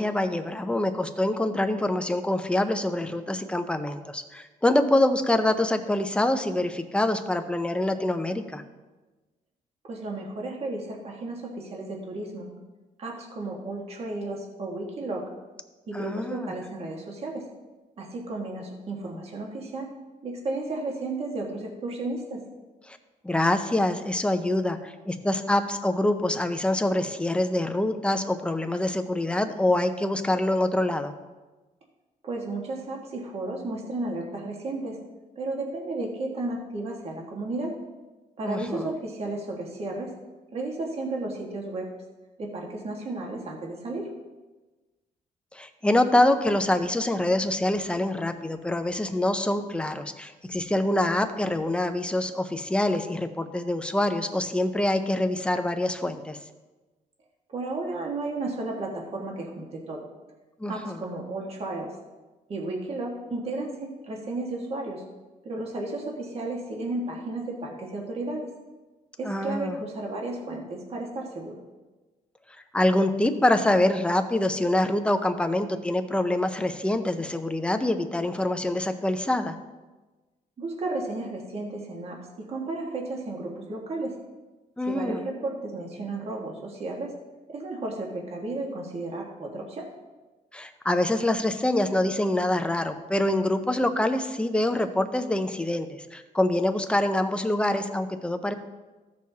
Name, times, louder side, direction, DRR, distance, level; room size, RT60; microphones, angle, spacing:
voice 1, 0.0-8.6 15.9-16.5 22.9-23.0 23.2-31.1 38.4-38.9 45.5-56.4 60.6-61.0 69.2-69.8 72.7-79.6 84.8-85.2 90.5-98.5, left 1 dB, 5° left, 7 dB, 0.6 m, -25 dB
voice 2, 9.8-12.5 13.0-15.2 15.9-17.4 18.0-19.9 20.2-22.4 32.2-35.0 35.3-37.7 38.4-40.1 40.5-41.9 42.4-44.1 57.5-60.1 60.7-61.9 62.5-65.0 65.4-68.5 69.2-71.6 80.6-84.1 84.9-87.1 87.5-89.9, right 2 dB, 45° right, -1 dB, 1.6 m, -33 dB
15.0 x 6.5 x 2.8 m, 1.2 s
cardioid pair, 135°, 15 cm